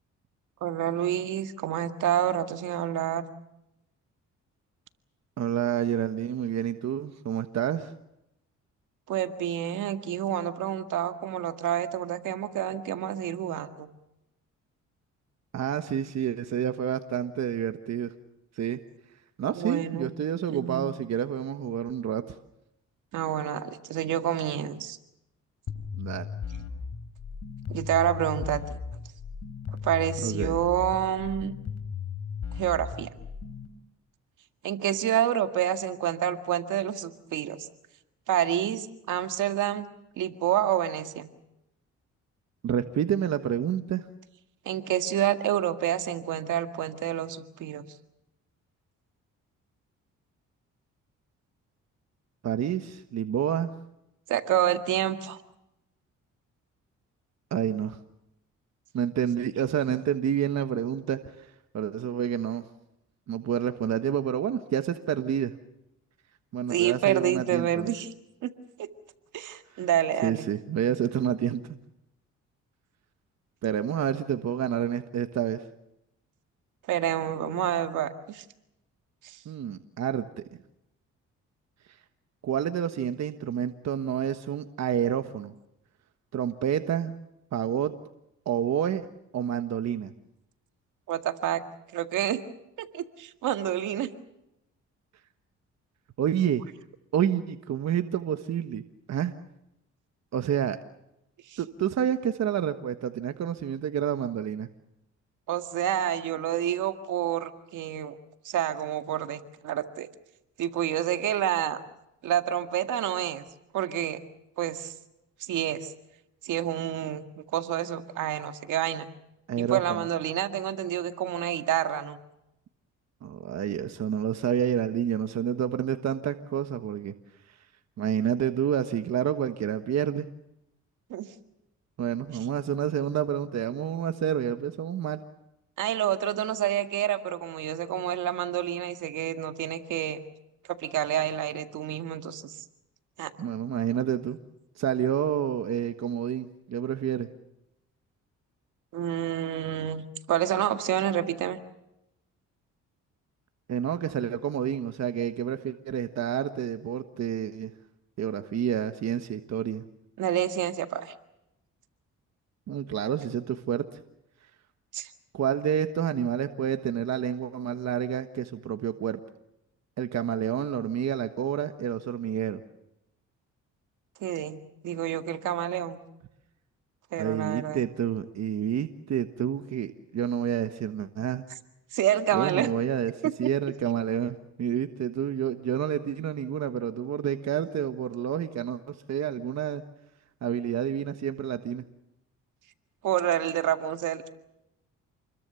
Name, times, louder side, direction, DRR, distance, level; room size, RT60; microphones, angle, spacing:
voice 1, 0.6-3.3 9.1-13.9 19.6-20.1 20.5-20.9 23.1-25.0 27.7-28.6 29.8-31.5 32.6-33.1 34.6-37.7 38.3-39.9 40.2-41.3 44.7-47.8 54.3-55.4 66.7-68.1 68.4-68.5 68.8-68.9 69.3-70.5 76.9-78.4 79.2-79.4 91.1-91.6 91.9-92.4 92.8-94.1 101.5-101.6 105.5-108.2 108.4-110.1 110.6-111.8 112.2-113.4 113.7-114.2 114.6-114.9 115.4-115.9 116.4-119.1 119.6-122.2 131.1-131.3 135.8-140.2 140.7-142.5 143.2-143.3 148.9-151.6 160.2-161.1 164.9-165.1 174.2-174.6 174.8-176.0 177.1-177.8 181.9-182.7 183.2-183.3 193.0-194.2, right 11 dB, 80° right, 8 dB, 2.0 m, -28 dB
voice 2, 5.4-7.9 15.5-18.1 18.6-18.8 19.4-22.4 25.9-26.3 30.2-30.5 42.6-44.1 52.4-53.7 57.5-58.0 58.9-62.6 63.3-65.5 66.5-67.9 69.7-69.8 70.2-71.6 73.6-75.6 79.4-80.3 82.4-85.5 86.3-87.1 87.5-87.9 88.4-89.1 89.3-90.1 96.2-96.6 97.1-98.8 99.1-99.3 100.3-100.8 101.6-104.7 119.5-120.1 123.2-127.1 127.5-127.6 128.0-130.3 132.0-135.2 143.4-144.4 144.8-147.3 153.7-157.7 158.2-159.8 162.7-163.8 165.3-169.2 170.0-172.6 177.2-181.4 182.3-183.1 183.4-189.8 190.4-191.8, right 9 dB, 60° right, 8 dB, 1.4 m, -29 dB
sound 1, 25.7-33.7, left 6 dB, 60° left, 5.0 m, -36 dB
28.5 x 22.0 x 7.0 m, 0.85 s
cardioid pair, 90°, 30 cm